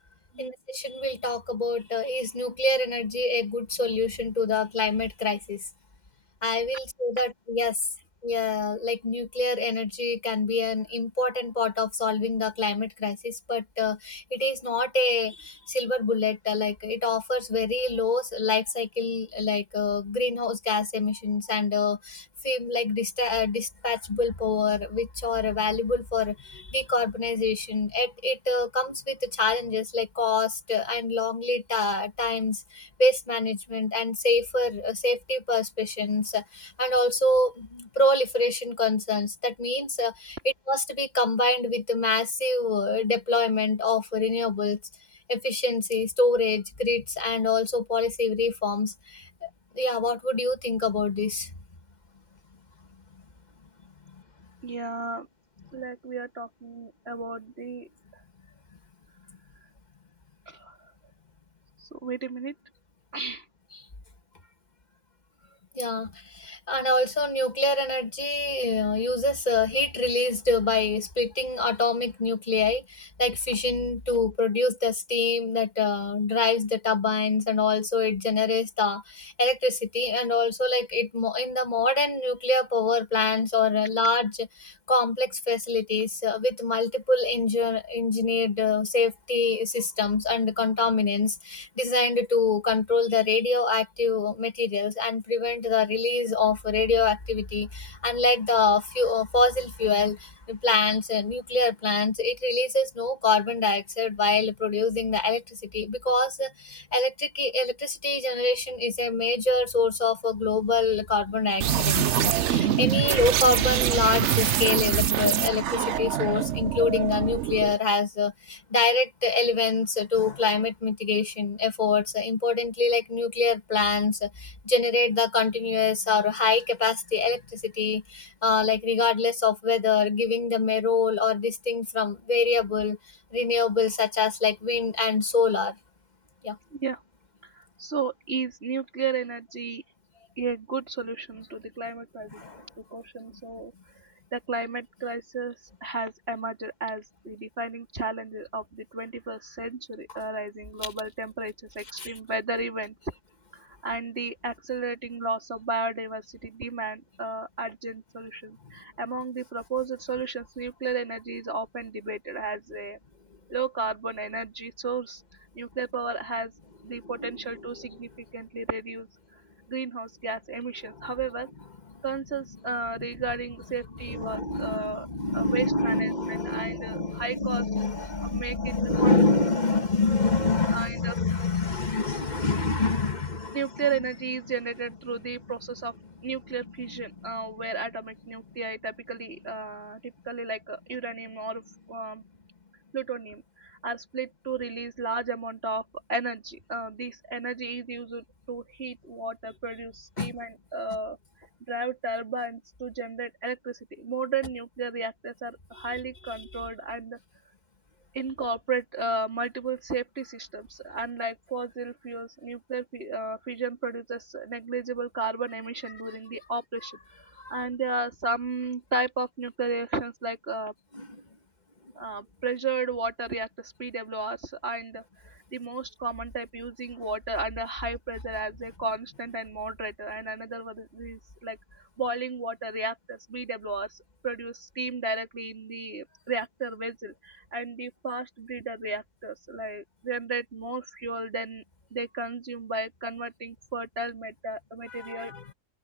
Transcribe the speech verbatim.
In the session, we'll talk about uh, is nuclear energy a good solution to the climate crisis? I will say that yes, yeah, like nuclear energy can be an important part of solving the climate crisis, but uh, it is not a silver bullet. uh, Like it offers very low s- life cycle, like uh, greenhouse gas emissions and uh, film like dista- uh, dispatchable power, which are valuable for decarbonization. It it uh, comes with the challenges like cost and long lead ta- times, waste management, and safer uh, safety perspectives, and also proliferation concerns. That means uh, it must be combined with the massive uh, deployment of renewables, efficiency, storage, grids, and also policy reforms. Yeah, what would you think about this? Yeah, like we are talking about the. So wait a minute. Yeah, and also nuclear energy uh, uses uh, heat released by splitting atomic nuclei like fission to produce the steam that uh, drives the turbines, and also it generates the electricity. And also like it mo- in the modern nuclear power plants or uh, large complex facilities uh, with multiple engi- engineered uh, safety systems and contaminants designed to control the radioactive materials and prevent the release of radioactivity. Unlike the fu- uh, fossil fuel plants and nuclear plants, it releases no carbon dioxide while producing the electricity, because uh, electric electricity generation is a major source of uh, global carbon dioxide emission. Any low carbon large scale elect- electricity source, including the nuclear, has uh, direct elements to climate mitigation efforts. Importantly, like nuclear plants generate the continuous or high capacity electricity, uh, like regardless of weather, giving them a role or distinct from variable renewables such as like wind and solar. Yeah. Yeah. So is nuclear energy a good solution to the climate crisis? The question. So the climate crisis has emerged as the defining challenge of the twenty-first century, uh, rising global temperatures, extreme weather events, and the accelerating loss of biodiversity demand uh, urgent solutions. Among the proposed solutions, nuclear energy is often debated as a low carbon energy source. Nuclear power has the potential to significantly reduce greenhouse gas emissions. However, concerns uh, regarding safety was uh, uh, waste management and uh, high cost uh, make it controversial. And uh, nuclear energy is generated through the process of nuclear fission, uh, where atomic nuclei, typically, uh, typically like uh, uranium or um, plutonium, are split to release large amount of energy. Uh, this energy is used to heat water, produce steam, and uh, drive turbines to generate electricity. Modern nuclear reactors are highly controlled and incorporate uh, multiple safety systems. Unlike fossil fuels, nuclear fi- uh, fission produces negligible carbon emission during the operation. And there are some type of nuclear reactions like uh, uh, pressured water reactors P W Rs, and the most common type using water under high pressure as a constant and moderator. And another one is like boiling water reactors B W Rs produce steam directly in the reactor vessel. And the fast breeder reactors like generate more fuel than they consume by converting fertile meta- material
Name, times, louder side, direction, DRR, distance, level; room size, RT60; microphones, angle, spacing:
voice 1, 0.4-5.6 6.4-7.8 8.2-44.8 45.3-49.5 49.7-51.5 63.7-63.8 65.8-133.0 133.3-135.7 136.4-136.6 142.4-142.7 152.0-152.2 167.2-167.3 171.0-171.1 174.1-183.6 200.2-200.3 217.4-217.6 220.9-221.1 244.9-245.4, left 3 dB, 35° left, 1.8 m, -25 dB
voice 2, 54.6-55.3 55.7-57.9 60.5-60.8 61.8-62.5 63.1-63.4 136.7-137.0 137.8-139.8 140.4-142.4 142.9-143.7 144.3-145.5 145.8-152.9 153.5-163.0 163.5-165.2 165.5-166.5 166.8-169.1 169.7-171.5 172.0-175.1 175.3-177.6 178.2-179.2 180.7-181.1 183.5-185.9 186.2-191.6 191.9-192.2 192.9-195.8 196.1-201.2 201.7-207.2 208.1-216.9 217.5-220.7 222.0-234.0 234.2-241.6 241.9-245.3, right 3 dB, 50° right, 3.9 m, -33 dB
sound 1, 111.6-117.8, right 11 dB, 65° right, 0.9 m, -25 dB
open air
omnidirectional pair, 1.3 m